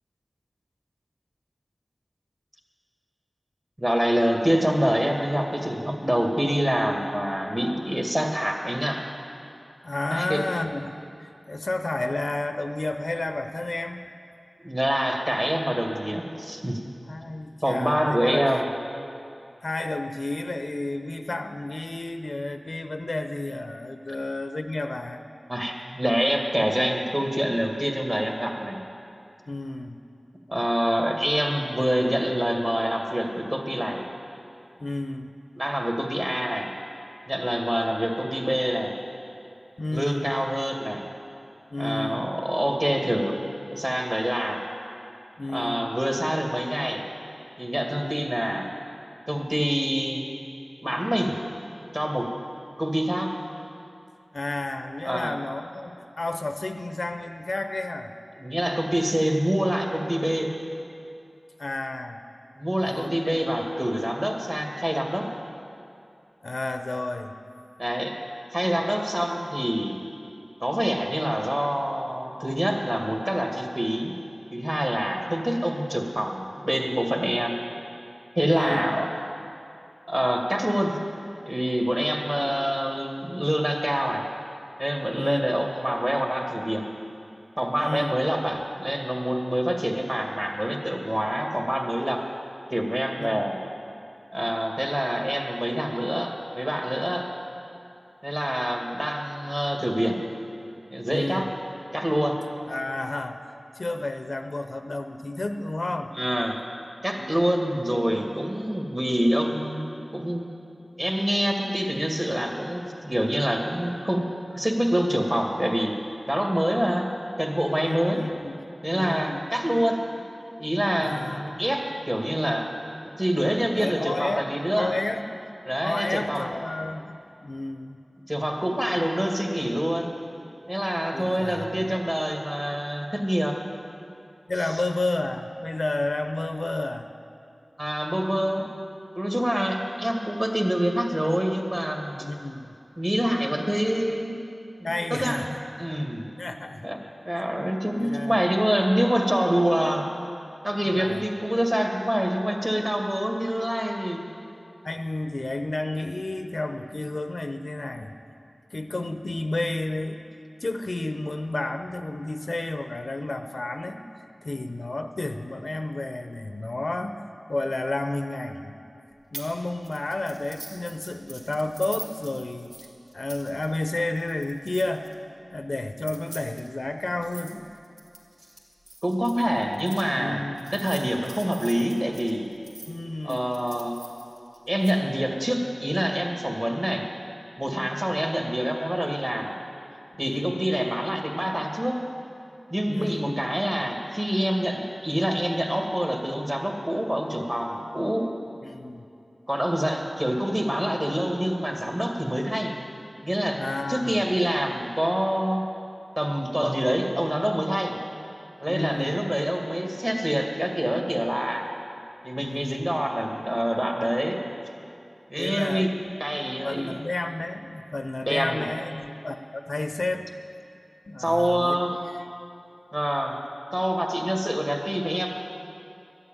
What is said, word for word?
Dạo này là lần tiên trong đời em mới gặp cái trường hợp đầu khi đi làm và bị sa thải anh ạ. À, sa thải là đồng nghiệp hay là bản thân em? Là cả em và đồng nghiệp Ai phòng chà, ban thế của là em. hai đồng chí lại vi phạm cái cái vấn đề gì ở ờ, doanh nghiệp à? Ai, để em kể cho anh câu chuyện đầu tiên trong đời em gặp này. Ừ. Ờ, em vừa nhận lời mời làm việc từ công ty này, Ừ. đang làm việc công ty A này, nhận lời mời làm việc công ty B này, Ừ. lương cao hơn này. Ừ. Ờ, ok, thử sang đấy làm. Ừ. Ờ, vừa sang được mấy ngày thì nhận thông tin là công ty bán mình cho một công ty khác. À, nghĩa là Ờ, nó outsourcing sang bên khác đấy hả? nghĩa là công ty C mua lại công ty B, À, mua lại công ty B ok. và cử giám đốc sang thay giám đốc. À rồi. Đấy, thay giám đốc xong thì có vẻ như là do thứ nhất là muốn cắt giảm chi phí, thứ hai là không thích ông trưởng phòng bên bộ phận em, thế Ừ. là ờ, cắt luôn. Vì bọn em ờ, lương đang cao này nên vẫn lên, Ừ. để ông mà bọn em còn đang thử việc. Phòng ban của em Ừ. mới lập ạ, nên nó muốn mới phát triển cái mảng mảng mới bên tự động hóa, phòng ban mới lập tuyển em Ừ. về. À, thế là em và mấy thằng nữa, mấy bạn nữa, thế là đang ờ, thử việc, dễ cắt, Ừ. cắt luôn. À, chưa phải ràng buộc hợp đồng chính thức đúng không? À, cắt luôn rồi cũng vì ông cũng, em nghe thông tin từ nhân sự là cũng kiểu như là cũng không xích mích với ông trưởng phòng, tại vì giám đốc mới mà cần bộ máy Ừ. mới, thế Ừ. là cắt luôn. Ý là À, ép, kiểu như là thì đuổi hết nhân viên để rồi trưởng o phòng ép, làm gì o nữa. ép, o Đấy, nên trưởng ép cho. phòng Ừ. trưởng phòng cũng lại nộp đơn xin nghỉ luôn. Thế là Ui thôi, lần đầu tiên giời. trong đời mà thất nghiệp. Thế là bơ vơ à? Bây giờ đang bơ vơ à? À, bơ vơ. Nói chung là em cũng có tìm được việc khác rồi, nhưng mà Ừ. nghĩ lại vẫn thấy Cay. tức ạ. Ừ. À, nói chung chúng mày nhưng mà như một trò đùa, tao nghỉ việc công ty cũ tao sang chúng mày, chúng mày chơi tao bố như này thì. Anh thì anh đang nghĩ theo một cái hướng này như thế này. Cái công ty B đấy, trước khi muốn bán cho công ty C hoặc là đang đàm phán ấy, thì nó tuyển bọn em về để nó gọi là làm hình ảnh, nó mông má là đấy, nhân sự của tao tốt rồi, à, a bê xê thế này thế kia, à, để cho nó đẩy được giá cao hơn. Cũng có thể, nhưng mà Ừ. cái thời điểm nó không hợp lý, tại vì Ừ. ờ, em nhận việc trước, ý là em phỏng vấn này, một tháng sau thì em nhận việc, em mới bắt đầu đi làm. Thì cái công ty này bán lại từ ba tháng trước, nhưng bị một Ừ. cái là khi em nhận, ý là em nhận offer là từ ông giám đốc cũ và ông trưởng phòng cũ, Ừ. còn ông dạy kiểu công ty bán lại từ lâu nhưng mà giám đốc thì mới thay. Nghĩa là trước khi em À. đi làm có tầm tuần gì đấy ông giám đốc mới thay, nên là đến lúc Ừ. đấy ông mới xét duyệt các kiểu các kiểu lại, thì mình mới dính đòn ở ở đoạn đấy. Thế Thế là mới cày một phần là ấy. đen đấy, một phần là Đen đen đấy, này. một phần là thay sếp. sau À, bên. ờ, ờ, sau bà chị nhân sự còn nhắn tin với em,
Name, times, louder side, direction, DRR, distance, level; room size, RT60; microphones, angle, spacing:
voice 1, 3.8-9.0 10.1-10.4 14.6-16.8 17.6-18.7 25.5-28.8 30.5-34.1 35.6-36.7 37.3-38.9 39.9-41.1 41.8-43.4 43.7-44.6 45.5-47.0 47.6-48.7 49.3-50.2 50.8-51.4 51.9-52.3 52.8-53.3 55.0-55.3 58.4-60.5 62.6-65.3 67.8-68.2 68.5-70.0 70.6-74.2 74.5-77.5 78.4-79.1 80.1-81.0 81.4-84.2 84.8-86.8 87.6-92.2 92.7-93.6 94.3-97.3 98.2-100.2 100.9-101.5 101.9-102.4 106.1-106.6 107.0-109.8 110.1-110.4 111.0-115.9 116.3-117.1 117.4-118.2 118.8-120.2 120.6-122.7 123.2-124.9 125.6-126.5 128.3-130.1 130.7-133.6 137.8-138.7 139.2-142.1 143.0-144.4 144.8-145.4 145.8-146.3 146.8-147.0 147.3-150.1 150.6-154.2 179.0-180.5 180.7-182.5 183.2-184.0 184.7-187.1 187.6-189.5 190.2-192.0 192.7-198.3 199.5-202.7 203.2-205.7 206.2-208.0 208.6-211.7 212.2-214.4 215.3-215.9 216.2-217.0 218.2-218.7 221.2-221.9 222.9-223.4 223.7-225.3, equal, 25° right, 2 dB, 2.2 m, -26 dB
voice 2, 9.8-10.9 11.2-14.1 17.0-18.6 19.6-25.2 29.5-30.0 34.8-35.3 39.8-40.3 41.7-42.3 45.4-45.9 47.9-48.1 54.3-58.1 61.6-62.2 62.9-63.5 66.4-67.3 78.4-79.0 82.2-82.5 85.2-85.6 87.8-88.2 93.2-93.5 101.1-101.5 102.7-106.1 107.1-107.3 117.8-118.6 118.9-119.4 121.0-121.6 123.7-124.5 124.7-125.2 125.8-128.0 131.1-132.0 134.5-137.1 142.2-142.7 144.8-145.6 146.1-147.0 147.9-148.5 150.9-151.3 154.8-158.1 158.7-160.2 160.6-164.1 164.4-167.2 167.5-168.8 169.3-172.7 173.1-175.1 175.5-177.7 180.2-180.7 182.9-183.4 190.1-190.7 192.9-193.5 198.6-199.0 203.6-204.2 208.7-209.2 212.3-213.0 215.4-216.2 216.4-220.3 221.1-221.8 222.1-222.2, left 2 dB, 75° left, 7 dB, 0.7 m, -31 dB
handling quarters, 169.3-169.5 169.8-175.1 175.9-180.0 180.6-182.9 183.3-184.9, right 1 dB, 60° right, 2.4 m, -43 dB
13.0 x 8.1 x 9.1 m, 2.6 s
wide cardioid pair, 40°, 0 cm